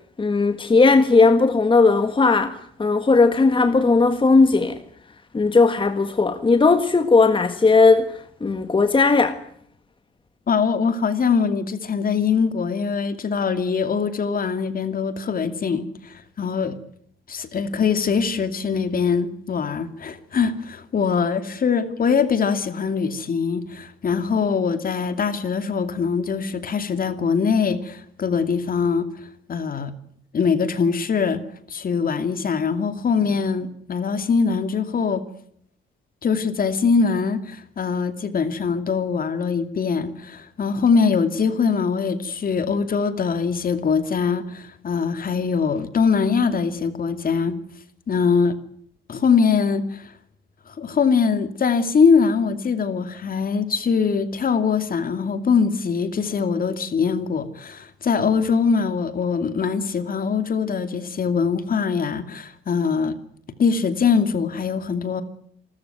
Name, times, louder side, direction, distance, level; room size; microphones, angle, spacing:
voice 1, 0.2-4.8 5.3-9.4, left 3 dB, 25° left, 1.6 m, -17 dB
voice 2, 10.5-16.8 17.3-29.9 30.3-31.4 31.7-35.2 36.2-47.6 48.1-48.5 49.1-50.1 50.7-63.1 63.6-65.2, left 5 dB, 45° left, 2.5 m, -22 dB
27.0 x 14.0 x 9.2 m
cardioid pair, 90°, 20 cm